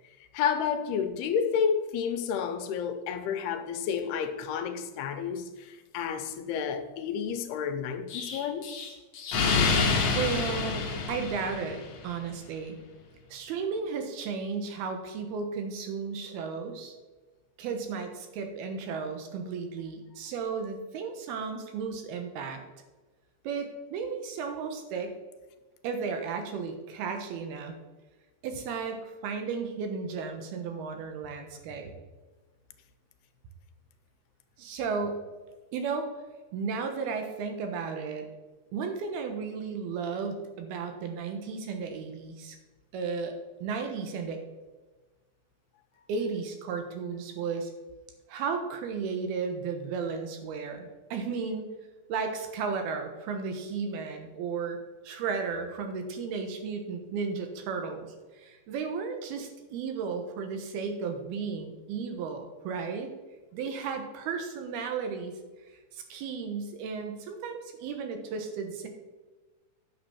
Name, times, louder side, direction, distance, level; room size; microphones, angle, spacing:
voice 1, 0.3-8.7, left 7 dB, 90° left, 2.8 m, -30 dB
Explosion, 8.1-11.9, left 4 dB, 55° left, 2.2 m, -28 dB
voice 2, 10.1-12.8 13.3-16.9 17.6-22.6 23.4-25.1 25.8-27.8 28.4-31.9 34.6-35.2 35.7-36.1 36.5-38.3 38.7-42.6 42.9-43.3 43.6-44.4 46.1-47.7 48.3-51.7 52.1-54.8 55.0-63.1 63.5-65.3 65.9-68.9, right 5 dB, 75° right, 3.1 m, -34 dB
9.8 x 6.7 x 5.8 m
omnidirectional pair, 4.6 m